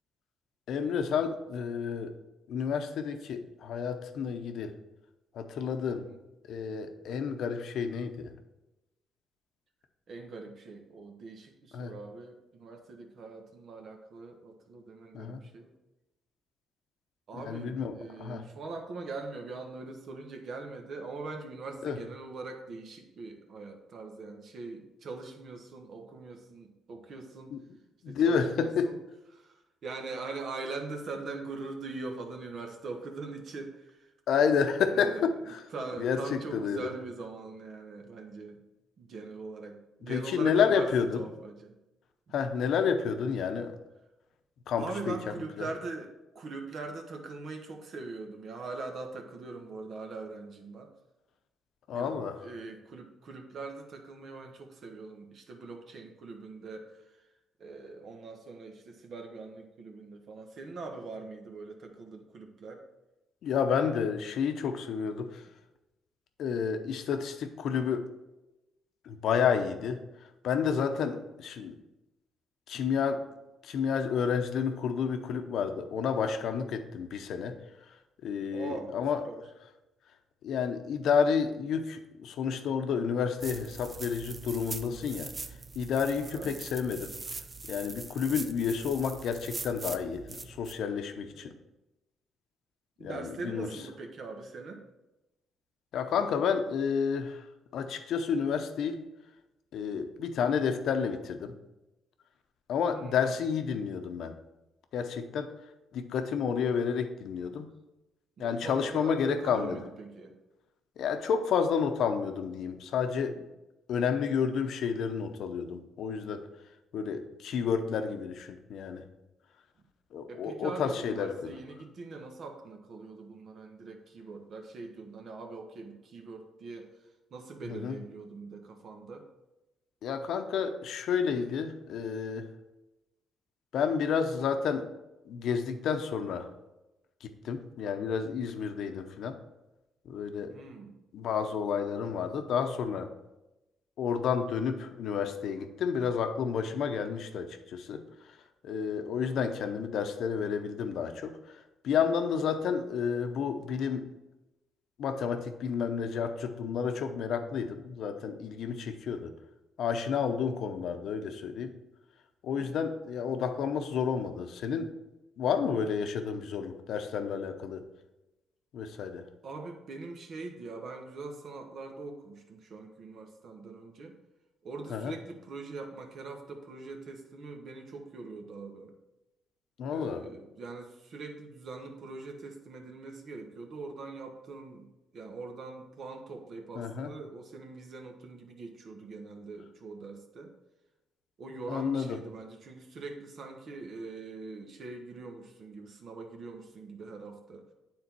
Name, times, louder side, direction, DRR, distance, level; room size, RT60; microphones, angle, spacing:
voice 1, 0.7-2.1 2.5-4.7 5.3-6.1 6.5-8.3 11.7-11.9 15.1-15.4 17.4-18.4 21.8-22.0 27.5-27.6 28.0-28.9 34.3-35.6 36.0-36.9 40.0-41.2 42.3-43.8 44.7-45.1 45.6-45.7 51.9-52.3 63.4-65.5 66.4-68.1 69.0-70.0 70.4-71.7 72.7-73.2 73.6-77.6 78.2-79.2 80.4-85.3 85.7-87.1 87.7-91.5 93.0-93.7 95.9-97.5 97.7-99.0 99.7-101.6 102.7-104.4 104.9-105.5 105.9-107.7 108.4-109.8 111.0-113.4 113.9-116.4 116.9-119.0 120.1-121.5 127.7-128.0 130.0-132.5 133.7-134.9 135.2-136.5 137.2-139.4 140.0-140.5 141.1-143.1 144.0-148.0 148.3-148.4 148.6-154.1 155.0-159.3 159.8-161.7 162.4-164.9 165.4-167.8 168.7-169.3 174.9-175.1 179.8-180.2 186.7-187.1 191.7-192.2, left 6 dB, 75° left, 7 dB, 0.7 m, -30 dB
voice 2, 10.1-15.7 17.3-27.6 28.1-29.0 29.3-34.1 34.9-38.6 39.0-41.7 42.3-42.4 44.8-50.9 51.9-52.1 52.4-57.3 57.6-62.8 71.1-71.2 78.5-79.0 79.2-79.4 86.2-86.5 88.3-88.5 91.3-91.7 93.0-94.8 102.9-103.2 108.4-110.4 120.3-129.3 140.5-141.0 149.1-149.4 160.4-160.7 162.6-162.8 169.4-174.2 174.6-178.9 179.9-184.9 185.1-190.5 191.4-197.6, right 3 dB, 60° right, 4 dB, 1.2 m, -42 dB
sound 1, 83.4-90.7, right 3 dB, 30° right, 0.5 m, -42 dB
9.4 x 3.8 x 4.5 m, 0.99 s
cardioid pair, 90°, 0 cm